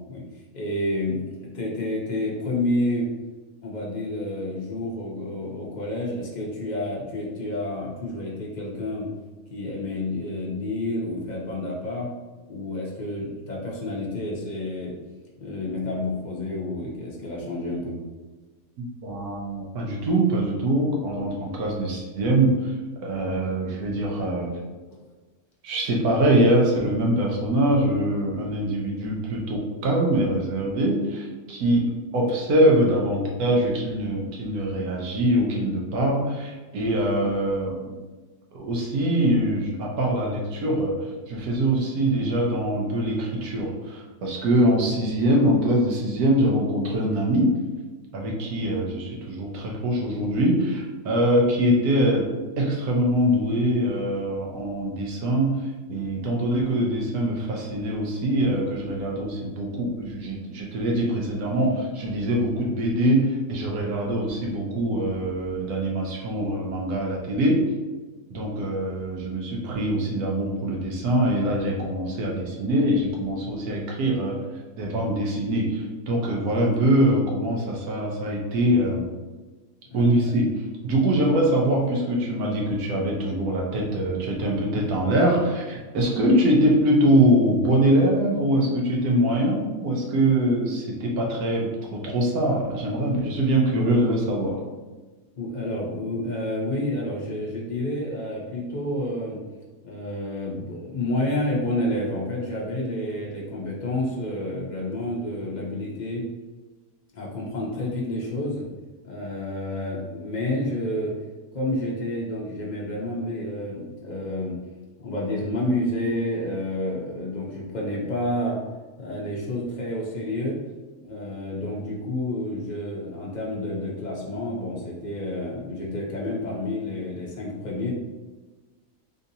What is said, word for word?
Oui et tes tes tes premiers, on va dire, heu, jours au au au collège, est-ce que tu as tu tu as toujours été quelqu'un qui aimait li heu, lire ou faire bande à part? Ou est-ce que ta personnalité elle s'est, heu, métamorphosée ou est-ce qu'elle a changé un peu? Ben, pas du tout, pas du tout. Quand j'entre en classe de sixième, heu, je vais dire, heu, c'est pareil, hein, c'est le même personnage, heu, un individu plutôt calme et réservé qui observe davantage qu'il ne qu'il ne réagit ou qu'il ne parle et heu, aussi, heu, j à part la lecture, heu, je faisais aussi déjà dans un peu l'écriture. Parce qu'en sixième, en classe de sixième, j'ai rencontré un ami avec qui, heu, je suis toujours très proche aujourd'hui, heu, qui était, heu, extrêmement doué, heu, en dessin et étant donné que le dessin me fascinait aussi, heu, que je regardais aussi beaucoup, je j'ai je te l'ai dit précédemment, je lisais beaucoup de B D et je regardais aussi beaucoup, heu, d'animations, heu, manga à la télé. Donc heu, je me suis pris aussi d'amour pour le dessin et là, j'ai commencé à dessiner et j'ai commencé aussi à écrire, heu, des bandes dessinées. Donc heu, voilà un peu, heu, comment ça ça ça a été, heu, au lycée. Du coup, j'aimerais savoir, puisque tu m'as dit que tu avais toujours la tête, heu, tu étais un peu tête en l'air, est-ce que tu étais plutôt bon élève ou est-ce que tu étais moyen ou est-ce que c'était pas très trop trop ça? J'aimerais je suis bien curieux de le savoir. Ou alors, ou heu, oui, alors je je dirais, heu, plutôt, heu heu, b moyen et bon élève. En fait, j'avais les les compétences, heu, vraiment de l'habilité à comprendre très vite les choses, heu, mais je comme j'étais donc j'aimais vraiment mais heu, hem, on va dire m'amuser, heu, donc je prenais pas, heu, les choses très au sérieux. Heu, donc du coup, je en termes de de classement, bon c'était, heu, j'étais quand même parmi les les cinq premiers.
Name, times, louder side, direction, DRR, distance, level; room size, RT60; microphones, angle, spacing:
voice 1, 0.5-3.0 3.6-9.1 9.5-12.1 12.5-14.9 15.4-18.0 24.9-25.0 79.9-80.3 95.4-99.4 99.8-106.3 107.1-108.7 109.0-111.1 111.5-114.6 115.0-118.6 119.0-120.6 120.9-127.9, left 1 dB, 50° left, -3 dB, 0.5 m, -29 dB
voice 2, 18.8-22.7 23.0-24.5 25.6-31.9 32.1-38.1 38.5-40.9 41.3-47.5 48.1-52.3 52.6-55.6 55.9-67.6 68.3-74.4 74.8-79.1 79.9-80.5 80.8-94.6, right 1 dB, 80° right, -1 dB, 1.3 m, -23 dB
3.7 x 2.6 x 2.7 m, 1.3 s
omnidirectional pair, 1.6 m